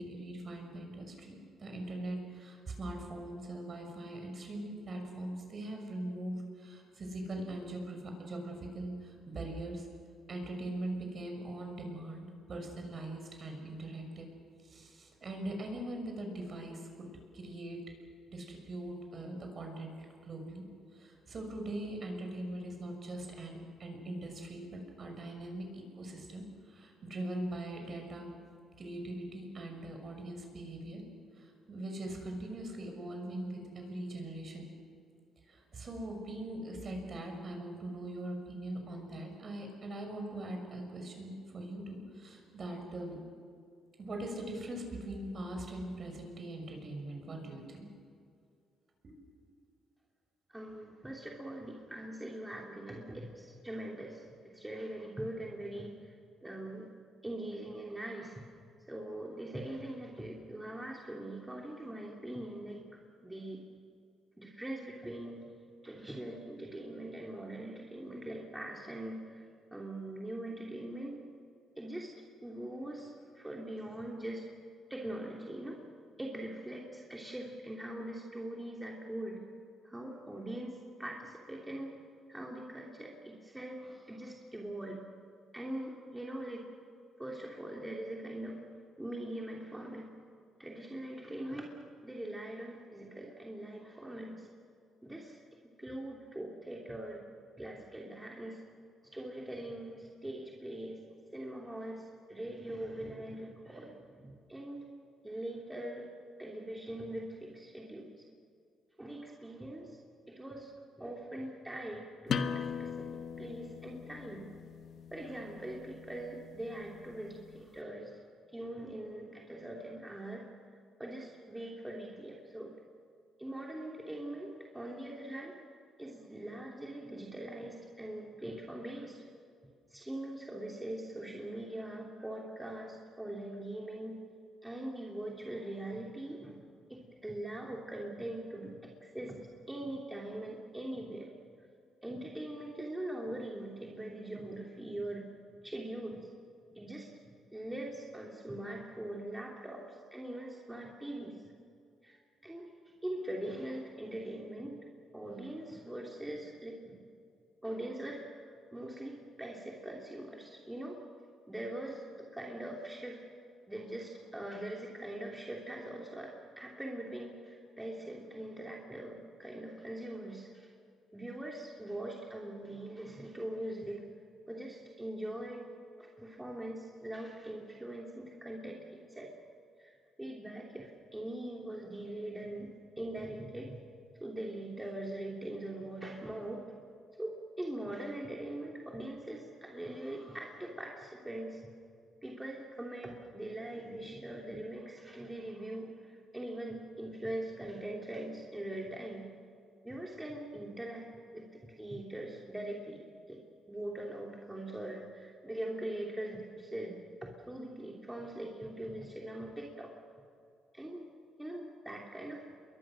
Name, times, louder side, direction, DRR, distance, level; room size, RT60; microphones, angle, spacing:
voice 1, 0.0-9.9 10.3-14.3 14.6-17.1 17.3-17.8 18.3-20.6 20.9-28.3 28.8-31.0 31.3-34.7 35.5-43.2 44.0-47.9 49.0-49.4, right 1 dB, 45° right, 3 dB, 6.4 m, -41 dB
voice 2, 50.5-54.3 54.5-56.1 56.4-56.9 57.2-58.5 58.9-62.8 63.2-63.6 64.4-65.5 65.8-69.5 69.7-71.2 71.8-72.1 72.4-74.5 74.9-75.8 76.2-79.4 79.8-81.9 82.3-85.0 85.5-86.7 87.2-88.6 89.0-90.1 90.6-94.5 95.0-95.4 95.8-97.2 97.6-98.6 99.0-101.0 101.3-104.8 105.2-106.1 106.4-108.2 109.0-110.0 110.3-110.7 111.0-113.1 113.4-114.5 115.1-118.2 118.5-120.4 121.0-122.8 123.4-125.6 126.0-129.3 129.9-134.2 134.6-141.3 142.0-145.2 145.6-146.3 146.7-147.1 147.5-151.4 152.0-152.7 153.0-154.9 155.1-157.0 157.6-161.0 161.5-163.2 163.7-170.7 171.1-174.0 174.5-175.7 176.0-179.3 179.8-183.8 184.2-186.8 187.2-191.6 192.2-199.3 199.8-203.0 203.3-203.4 203.7-209.9 210.7-211.1 211.4-212.4, right 1 dB, 10° right, -1 dB, 3.1 m, -42 dB
student guitar twang e, 112.3-117.7, left 7 dB, 60° left, 1.3 m, -40 dB
28.5 x 22.5 x 6.4 m, 2.3 s
cardioid pair, 90°, 0 cm